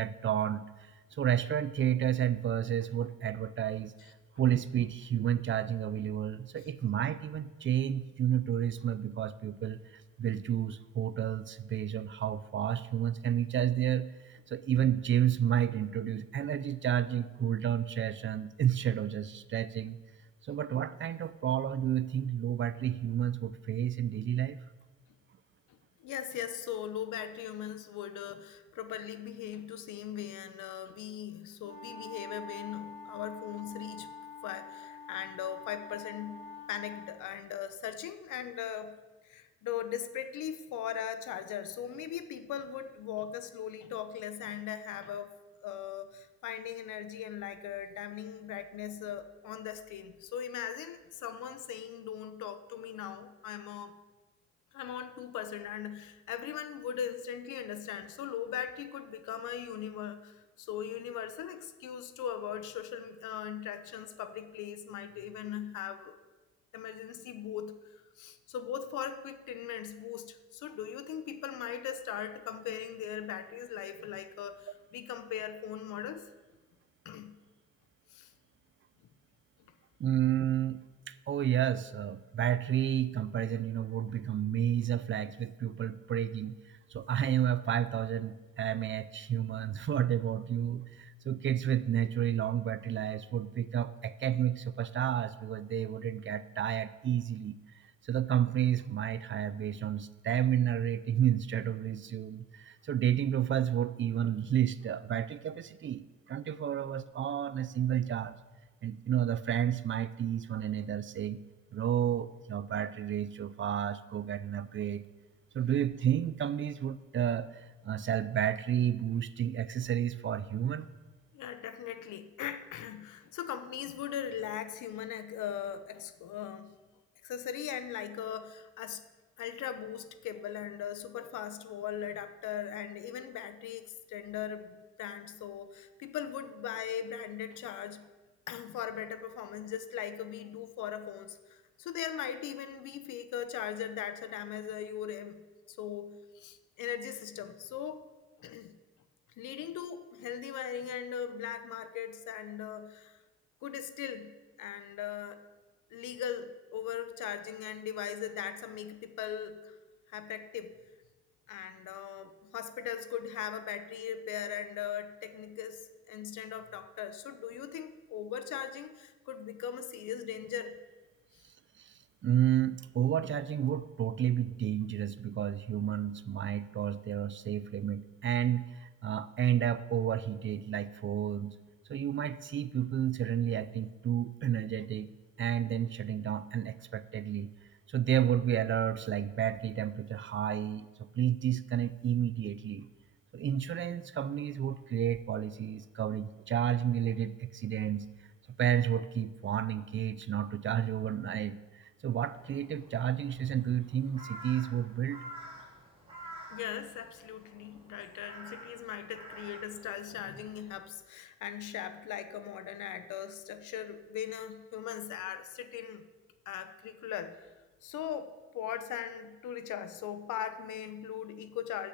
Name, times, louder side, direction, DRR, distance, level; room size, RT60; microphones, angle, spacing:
voice 1, 0.0-20.0 20.4-24.6 80.0-80.8 81.1-86.6 86.9-97.6 98.0-108.4 108.8-111.4 111.7-115.0 115.5-120.9 171.8-171.9 172.2-181.6 181.9-185.1 185.4-187.5 187.9-192.9 193.3-198.1 198.6-205.2, right 10 dB, 40° right, 15 dB, 0.5 m, -31 dB
voice 2, 25.7-34.1 34.4-39.0 39.2-45.3 45.6-53.9 54.7-66.2 66.7-76.3 77.0-77.4 78.1-78.3 121.3-126.8 127.2-129.0 129.4-138.1 138.5-145.4 145.7-148.0 148.4-148.8 149.4-153.2 153.6-155.4 155.9-159.8 160.1-160.7 161.5-170.8 206.5-216.0 216.5-217.4 217.8-221.9, left 9 dB, 80° left, 11 dB, 0.8 m, -39 dB
sound 1, 31.6-37.1, left 3 dB, 35° left, 2.9 m, -46 dB
Crow, 202.2-210.7, right 1 dB, 20° right, 2.6 m, -50 dB
7.6 x 6.6 x 8.1 m, 1.2 s
cardioid pair, 90°, 30 cm